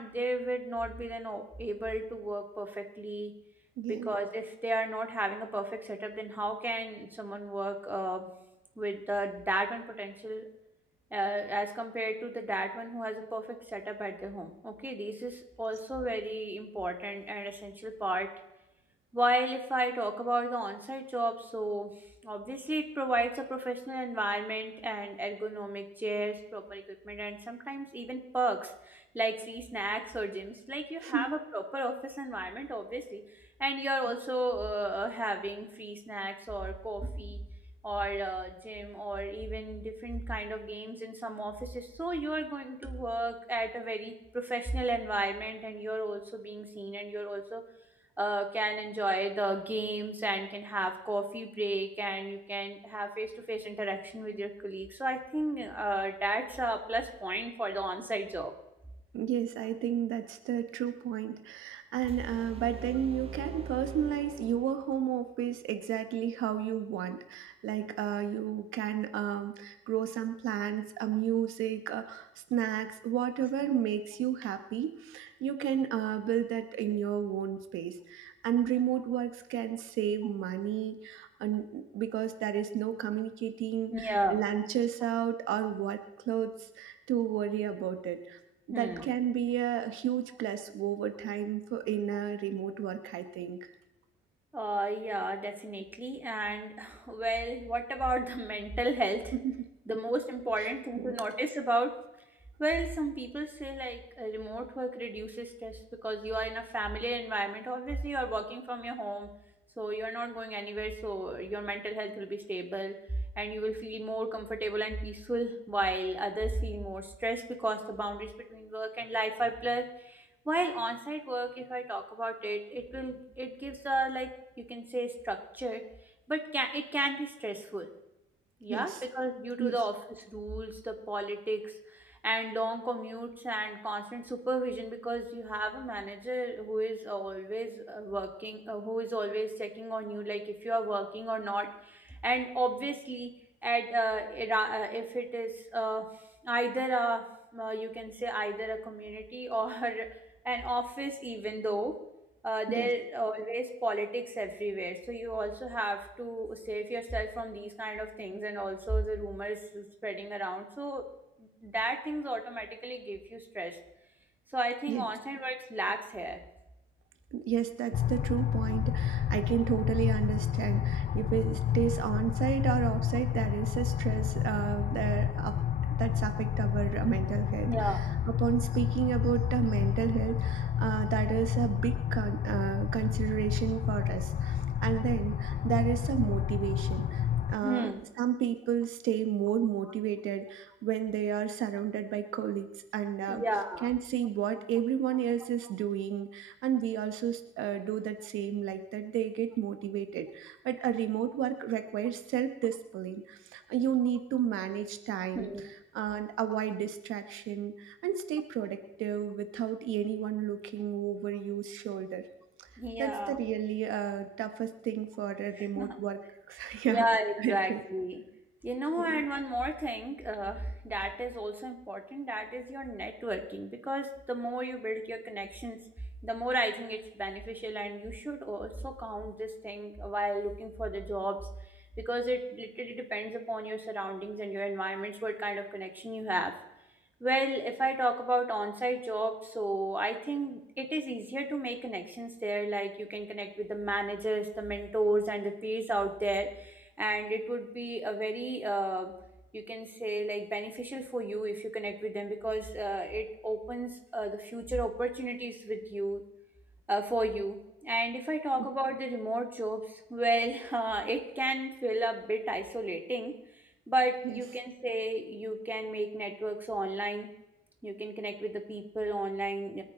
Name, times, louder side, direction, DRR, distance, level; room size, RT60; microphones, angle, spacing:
voice 1, 0.0-3.3 3.9-8.3 8.8-10.4 11.1-18.3 19.1-21.9 22.2-33.2 33.6-37.4 37.8-47.6 48.2-58.5 83.9-84.4 88.7-89.0 94.5-99.3 99.9-101.9 102.6-109.3 109.8-124.3 124.6-125.8 126.3-127.9 128.6-129.9 130.3-143.3 143.6-146.1 146.4-147.3 147.5-150.1 150.4-151.9 152.4-161.0 161.4-163.8 164.5-166.4 172.4-172.5 177.6-178.0 187.6-188.0 193.3-193.9 205.3-205.6 212.8-213.4 215.6-215.9 216.9-218.2 218.6-225.8 226.2-231.4 232.1-236.5 237.2-249.1 249.5-256.2 256.9-263.3 263.9-267.3 267.8-269.8, right 1 dB, 10° right, 4 dB, 2.5 m, -33 dB
voice 2, 3.8-4.1 31.0-31.3 59.1-88.4 88.7-93.6 99.4-99.6 100.6-101.2 128.7-129.0 129.6-129.8 152.7-152.9 164.9-165.0 167.3-175.6 176.0-187.9 188.2-193.4 193.8-212.2 212.6-212.7 213.0-216.2 216.5-217.1 217.4-217.8 219.0-219.2 258.6-258.7 264.2-264.4, right 10 dB, 90° right, 9 dB, 1.2 m, -32 dB
sound 1, 62.1-65.1, right 5 dB, 30° right, 0.9 m, -42 dB
sound 2, 167.9-187.6, left 10 dB, 45° left, 0.5 m, -30 dB
25.0 x 9.5 x 3.8 m, 0.94 s
cardioid pair, 90°, 20 cm